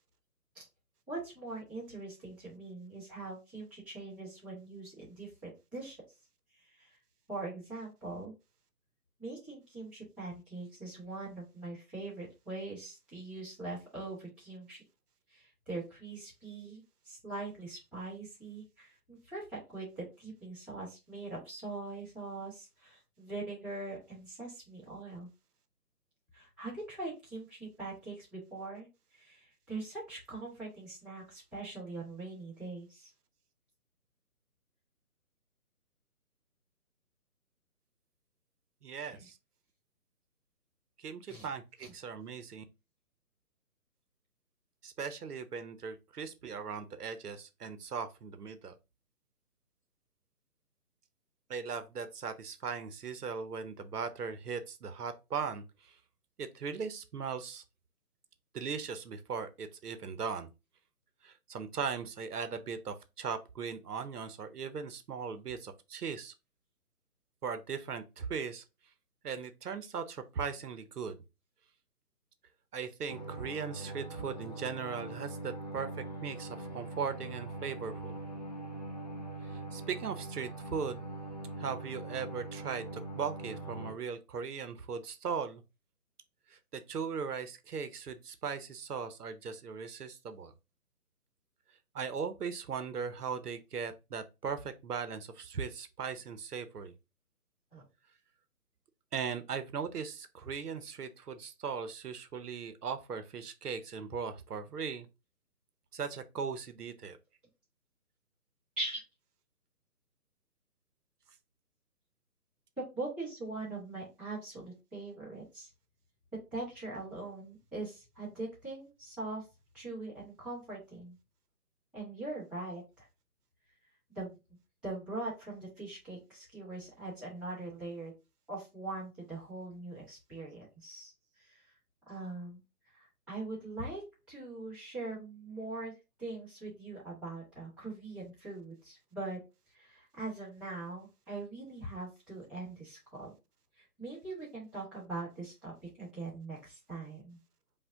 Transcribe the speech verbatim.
What's more interesting to me is how kimchi changes when used in different dishes. For example, making kimchi pancakes is one of my favorite ways to use leftover kimchi. They're crispy, slightly spicy, and perfect with the dipping sauce made of soy sauce, vinegar, and sesame oil. Have you tried kimchi pancakes before? They're such comforting snacks, especially on rainy days. Yes, kimchi pancakes are amazing, especially when they're crispy around the edges and soft in the middle. I love that satisfying sizzle when the butter hits the hot pan. It really smells delicious before it's even done. Sometimes I add a bit of chopped green onions or even small bits of cheese for a different twist, and it turns out surprisingly good. I think Korean street food in general has that perfect mix of comforting and flavorful. Speaking of street food, have you ever tried tteokbokki from a real Korean food stall? The chewy rice cakes with spicy sauce are just irresistible. I always wonder how they get that perfect balance of sweet, spice, and savory. And I've noticed Korean street food stalls usually offer fish cakes and broth for free. Such a cozy detail. The book is one of my absolute favorites. The texture alone is addicting, soft, chewy, and comforting. And you're right. The the broth from the fish cake skewers adds another layer of warmth to the whole new experience. Um, I would like to share more things with you about uh, Korean foods, but as of now, I really have to end this call. Maybe we can talk about this topic again next time.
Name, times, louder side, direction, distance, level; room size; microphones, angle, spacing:
voice 1, 1.1-6.0 6.8-6.9 7.3-8.3 9.2-14.8 15.3-25.3 26.3-28.9 29.1-33.1 39.1-39.3 41.3-41.5 41.8-41.9 97.7-97.8 108.8-109.0 112.9-115.7 116.3-119.4 119.7-121.1 121.9-123.1 124.1-124.4 124.8-128.1 128.5-131.1 131.4-131.6 132.1-132.6 132.9-135.9 136.2-139.4 139.7-143.3 143.8-147.4, right 2 dB, ahead, 1.3 m, -42 dB
voice 2, 38.8-39.4 41.0-42.6 44.8-48.7 51.5-56.0 56.4-57.6 58.5-60.5 61.2-66.3 67.4-68.6 69.2-71.2 72.7-78.2 79.5-81.1 81.6-85.6 86.5-90.5 91.9-96.9 99.1-105.1 105.9-107.2, right 6 dB, 85° right, 0.8 m, -39 dB
sound 1, 73.1-83.9, right 2 dB, 30° left, 0.5 m, -42 dB
5.4 x 2.2 x 3.5 m
hypercardioid pair, 165°, 45 cm